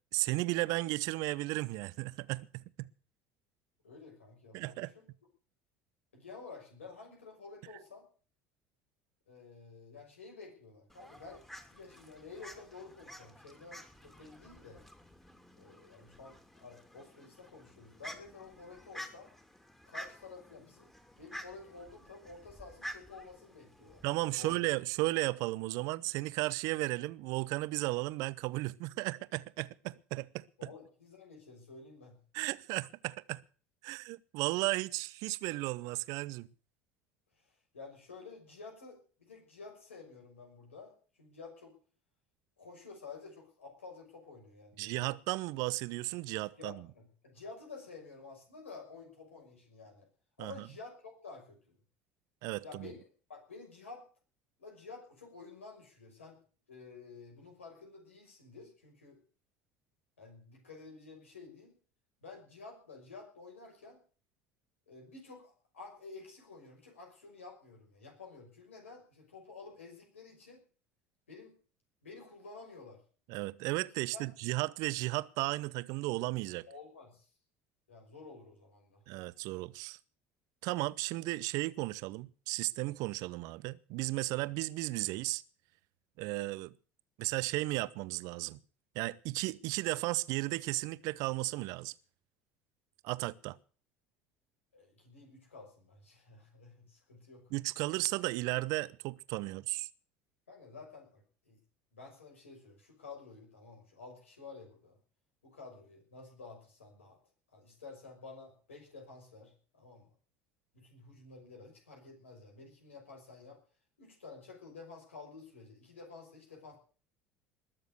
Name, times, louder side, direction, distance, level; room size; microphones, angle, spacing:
voice 1, 0.1-2.9 4.5-4.9 24.0-30.4 32.3-33.4 33.8-36.5 44.8-46.8 50.4-50.7 52.4-52.9 73.3-76.7 79.1-80.0 80.6-85.4 86.2-86.7 87.2-88.6 88.9-91.9 93.0-93.6 97.5-99.9, right 21 dB, 60° right, 0.7 m, -34 dB
voice 2, 3.8-5.0 6.1-8.1 9.3-14.8 15.6-19.3 19.8-20.9 21.2-24.0 24.4-24.6 30.6-32.2 37.7-41.7 42.6-45.1 46.6-50.1 50.4-51.6 52.6-53.0 53.3-54.0 54.6-56.4 56.7-59.2 60.2-61.8 62.2-64.0 64.9-70.6 71.3-71.5 72.0-73.0 74.1-74.2 76.7-77.3 77.9-79.0 94.7-97.4 99.4-99.5 100.5-101.6 101.9-105.0 105.4-107.2 107.5-110.1 110.7-113.6 114.0-116.8, left 4 dB, 85° left, 6.0 m, -51 dB
Fowl, 10.9-24.5, equal, 5° left, 2.7 m, -51 dB
21.0 x 7.1 x 7.9 m
hypercardioid pair, 65°, 7 cm